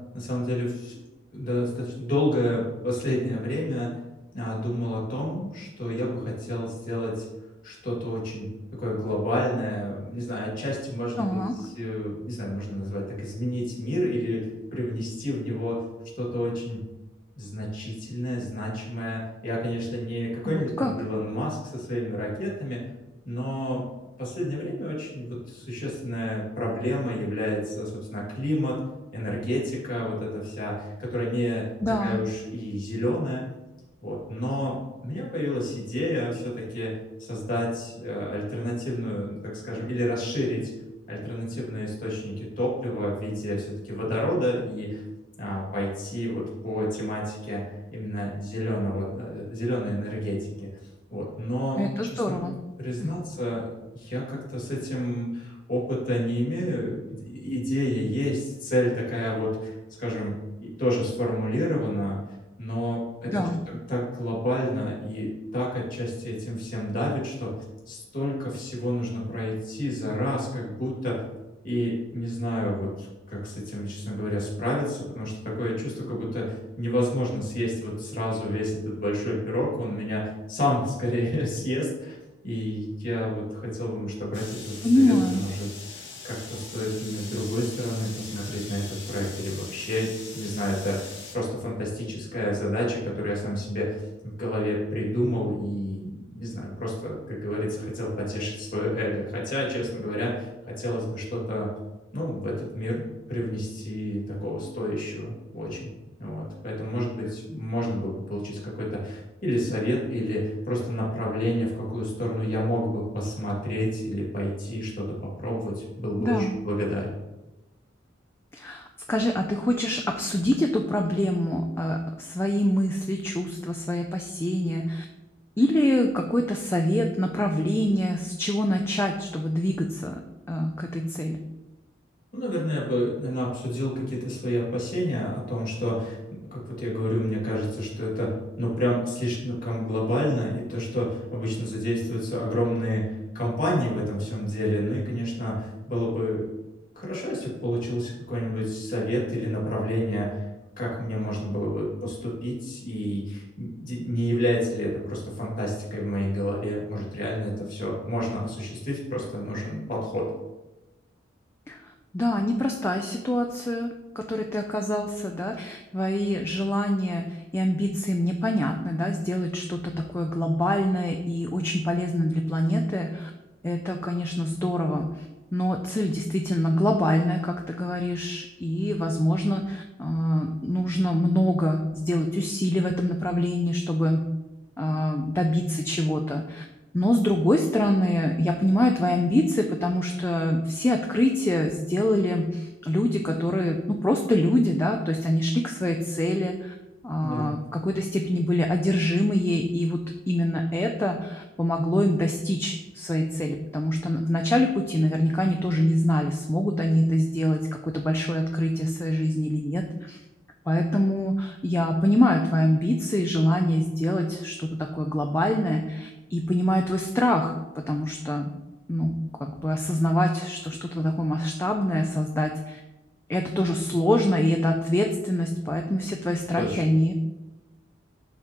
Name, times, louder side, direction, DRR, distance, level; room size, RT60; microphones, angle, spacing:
voice 1, 0.1-0.9 1.3-3.9 4.3-7.3 7.6-8.5 8.8-15.8 16.2-16.8 17.4-22.8 23.3-23.8 24.2-28.8 29.1-31.7 32.0-33.4 34.0-36.9 37.2-40.7 41.1-45.0 45.4-47.6 47.9-50.7 51.1-52.4 52.8-53.7 53.9-62.2 62.6-63.3 63.7-67.5 67.9-71.2 71.6-82.2 82.4-85.7 86.2-100.5 100.8-101.7 102.1-105.9 106.2-117.1 132.3-146.5 147.0-150.5 150.8-160.3 197.2-197.5 226.5-226.8, equal, 45° left, -4 dB, 2.1 m, -29 dB
voice 2, 11.2-11.5 20.4-20.9 31.8-32.2 51.8-52.5 53.0-53.1 63.3-63.6 84.8-85.4 116.2-116.6 118.5-125.1 125.6-130.2 130.5-131.4 161.7-161.8 162.1-173.3 173.6-175.3 175.5-184.3 184.8-186.6 186.9-196.7 197.0-210.2 210.7-218.5 218.9-219.1 219.4-222.8 223.3-227.1, left 1 dB, 15° left, 3 dB, 0.4 m, -25 dB
sound 1, 84.3-91.4, left 4 dB, 75° left, 1.7 m, -41 dB
10.5 x 3.6 x 2.9 m, 1.0 s
head